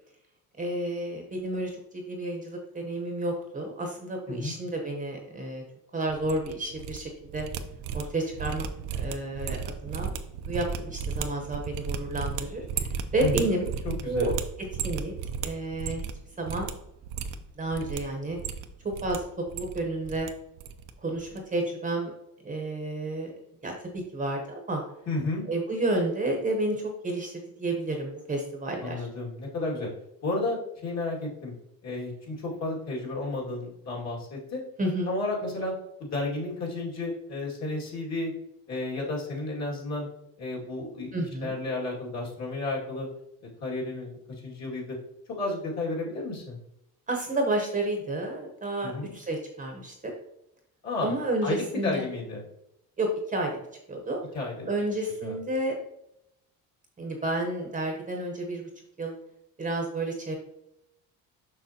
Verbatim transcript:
Eee, benim öyle çok ciddi bir yayıncılık deneyimim yoktu. Aslında Hı bu hı. işin de beni, eee, çok bu kadar zor bir işi bir şekilde ortaya çıkarmak, eee, adına bu yaptığım iş de zaman zaman beni gururlandırır Hı ve hı. benim Çok güzel. bu etkinlik, eee, hiçbir zaman daha önce, yani, çok fazla topluluk önünde konuşma tecrübem, eee, ya, tabii ki vardı ama, Hı hı. eee, bu yönde de beni çok geliştirdi diyebilirim bu festivaller. Anladım, ne kadar güzel. Bu arada şeyi merak ettim. Eee, çünkü çok fazla tecrüben olmadığından bahsettin. Hı hı. Tam olarak mesela bu derginin kaçıncı, eee, senesiydi, eee, ya da senin en azından, eee, bu, i Hı hı. işlerle alakalı, gastronomiyle alakalı, eee, kariyerinin kaçıncı yılıydı? Çok azıcık detay verebilir misin? Aslında başlarıydı. Hı Daha hı. üç sayı çıkarmıştık A! ama Aylık bir dergi öncesinde miydi? Yok, iki aylık çıkıyordu. iki aylık, çok güzel. Öncesinde, hani, ben dergiden önce bir buçuk yıl biraz, böyle, çev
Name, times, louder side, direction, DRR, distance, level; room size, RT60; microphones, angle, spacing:
voice 1, 0.6-5.6 5.9-7.5 7.9-8.7 9.0-9.6 9.8-10.1 10.5-13.7 14.0-14.3 14.8-15.1 15.4-16.1 16.4-16.7 17.6-18.4 18.8-20.3 21.0-22.1 22.4-23.3 23.6-24.8 25.5-29.1 34.8-35.1 41.1-41.5 47.1-49.9 51.0-52.0 53.0-53.5 53.9-54.2 54.6-55.7 57.0-58.7 59.0-59.1 59.6-60.3, right 2 dB, 20° right, 2 dB, 0.9 m, -30 dB
sound 1, 6.1-7.0 7.2-16.2 16.4-16.7 17.0-18.0 18.3-19.2 19.4-20.3 20.6-20.9 21.2-21.4, right 7 dB, 85° right, 0.7 m, -34 dB
voice 2, 13.2-13.5 13.8-14.3 25.1-25.5 28.8-29.9 30.2-31.5 31.8-34.6 35.1-35.7 36.0-38.3 38.7-40.1 40.4-41.1 41.4-43.1 43.6-44.2 44.4-45.0 45.3-46.6 48.8-49.2 50.8-51.1 51.4-52.4 54.3-54.7 55.2-55.4, left 2 dB, 45° left, -3 dB, 2.3 m, -32 dB
6.4 x 6.1 x 2.8 m, 0.82 s
cardioid pair, 150°, 37 cm